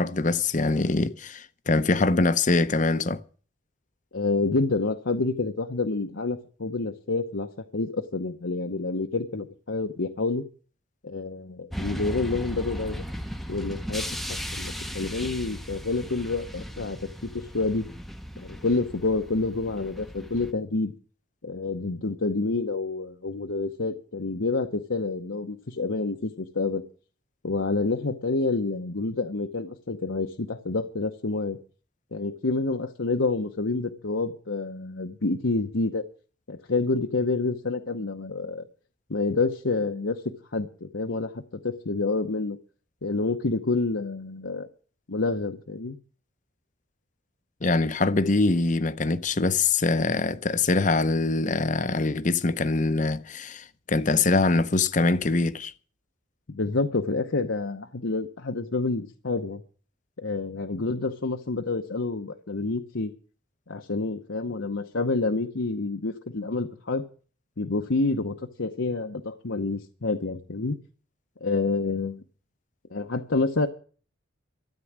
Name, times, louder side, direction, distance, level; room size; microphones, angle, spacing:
voice 1, 0.0-3.2 47.6-55.7, left 3 dB, 40° left, 0.7 m, -23 dB
voice 2, 4.1-7.5 7.7-10.4 11.0-13.0 13.5-17.8 18.4-20.9 21.4-26.8 27.4-31.6 32.1-36.0 36.5-38.6 39.1-40.2 40.5-42.6 43.0-44.7 45.1-46.0 56.5-59.6 60.2-63.1 63.7-67.0 67.6-70.7 71.4-72.2 72.9-73.7, left 3 dB, 75° left, 0.9 m, -28 dB
sound 1, 11.7-20.5, equal, ahead, 0.8 m, -36 dB
13.5 x 9.1 x 7.4 m
head